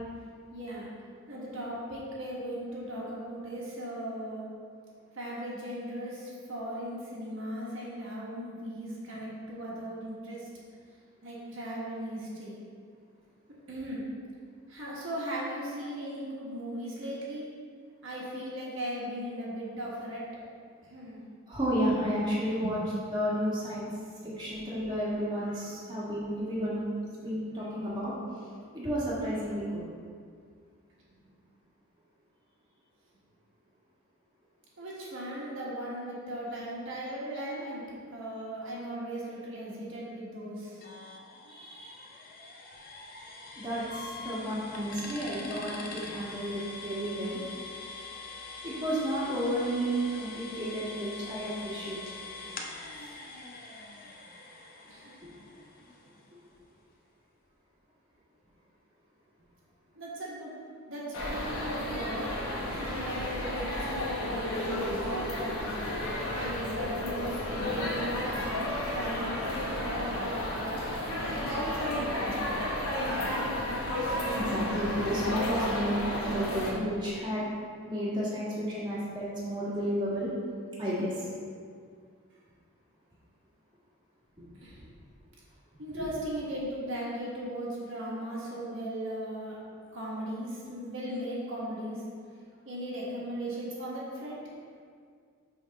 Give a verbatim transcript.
Yeah, now the topic we are going to talk about is uh, favorite genres, foreign cinemas, and how movies connect to other interests like travel and history. Ha- so, have you seen any good movies lately? I feel like I have been in a bit of a rut. Oh yeah, I actually watched the new science fiction thriller everyone's have been everyone's been talking about. It was surprisingly good. Which one? The one with the time travel element? Uh, I'm always little hesitant with those. That's the one. Honestly, I thought it handled it really well. It was not overly complicated, which I appreciate. That's a good. That's good to hear. I tend to lean more towards those slower burn uh, thrillers. Exactly. This one was more comforting, which had made the science fiction aspects more believable, I guess. Interesting. I tend to gravitate towards drama, so well, uh, comedies, well-made comedies. Any recommendations on that front?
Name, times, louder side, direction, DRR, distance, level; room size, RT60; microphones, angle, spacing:
voice 1, 0.5-0.9 1.3-4.5 5.1-10.5 11.2-12.6 13.7-14.0 14.7-17.5 18.0-20.2 20.9-21.2 22.6-22.7 34.8-37.8 38.1-40.8 53.0-53.1 54.9-55.1 59.9-60.5 60.9-62.4 62.8-65.8 66.3-70.8 71.1-72.6 73.2-73.4 74.0-74.2 84.6-84.8 85.8-89.6 89.9-92.0 92.6-94.4, right 1 dB, 60° right, -6 dB, 1.3 m, -37 dB
voice 2, 21.5-22.8 23.1-23.8 24.2-26.9 27.2-28.1 28.7-29.8 41.5-42.0 43.6-47.4 48.6-52.0 55.2-55.3 73.1-73.4 74.3-77.5 77.9-80.3 80.8-81.3 85.9-86.1, equal, 20° right, -8 dB, 1.5 m, -32 dB
sound 1, 40.8-56.5, left 3 dB, 40° left, 0.6 m, -44 dB
sound 2, 61.1-76.7, left 1 dB, 85° left, 1.3 m, -32 dB
6.2 x 3.5 x 5.1 m, 2.1 s
head